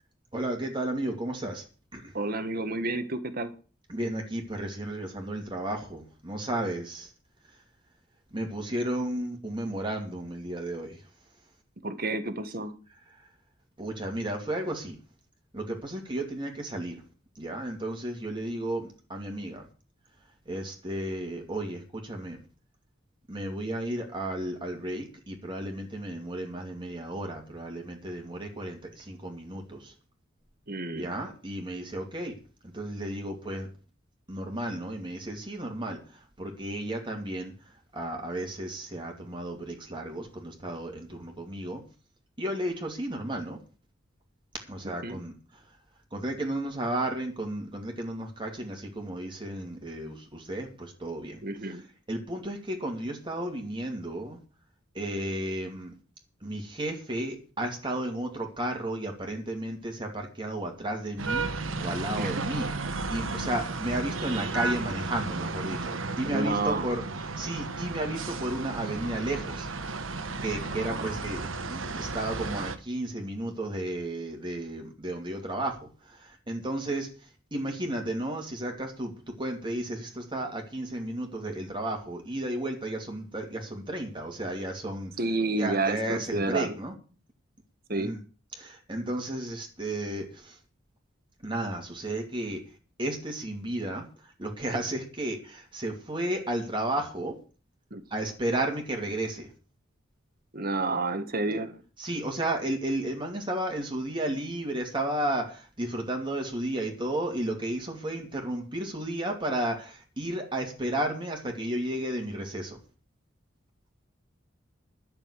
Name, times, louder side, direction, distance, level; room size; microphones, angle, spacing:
voice 1, 0.3-1.6 1.9-2.1 3.9-7.1 8.3-11.0 13.8-15.0 15.5-17.0 17.4-19.6 20.5-22.4 23.3-29.9 30.9-32.3 32.6-33.7 34.3-37.5 37.9-41.8 42.4-43.6 44.7-45.3 46.1-51.8 52.1-54.4 54.9-55.9 56.4-61.5 61.8-62.7 63.1-69.7 70.4-85.1 85.6-86.9 87.9-88.2 88.5-90.6 91.4-92.6 93.0-94.0 94.4-97.4 98.1-99.5 102.0-112.8, right 1 dB, 25° right, 2.6 m, -33 dB
voice 2, 2.1-3.5 11.8-12.7 30.7-31.1 45.0-45.2 51.4-51.8 62.2-62.3 66.2-66.9 70.7-71.1 85.2-86.7 87.9-88.1 97.9-98.0 100.5-101.8, right 2 dB, 50° right, 1.6 m, -30 dB
sound 1, 61.2-72.8, right 3 dB, 90° right, 1.4 m, -33 dB
12.5 x 6.9 x 8.2 m
head